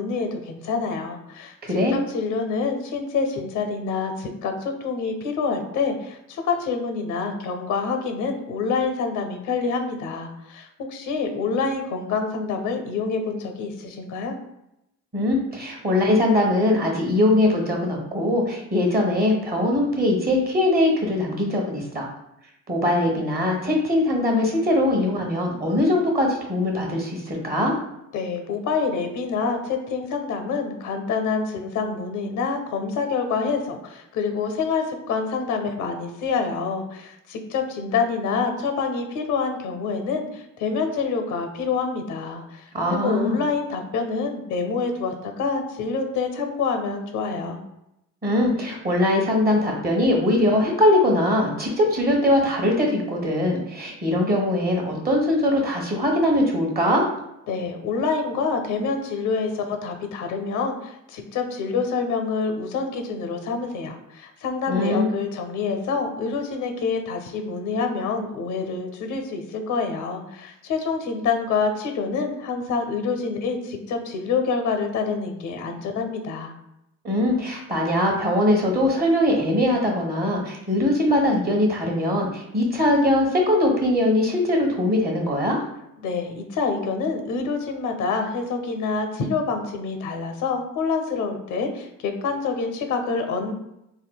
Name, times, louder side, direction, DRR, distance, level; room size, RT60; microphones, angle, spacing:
voice 1, 0.0-14.4 28.1-47.6 57.5-76.5 86.0-93.5, left 4 dB, 80° left, 5 dB, 0.6 m, -27 dB
voice 2, 1.6-2.0 15.1-22.1 22.7-27.7 42.7-43.4 48.2-57.0 64.7-65.1 77.0-85.6, left 1 dB, 30° right, 0 dB, 1.0 m, -21 dB
3.6 x 2.2 x 2.2 m, 0.84 s
cardioid pair, 90°, 30 cm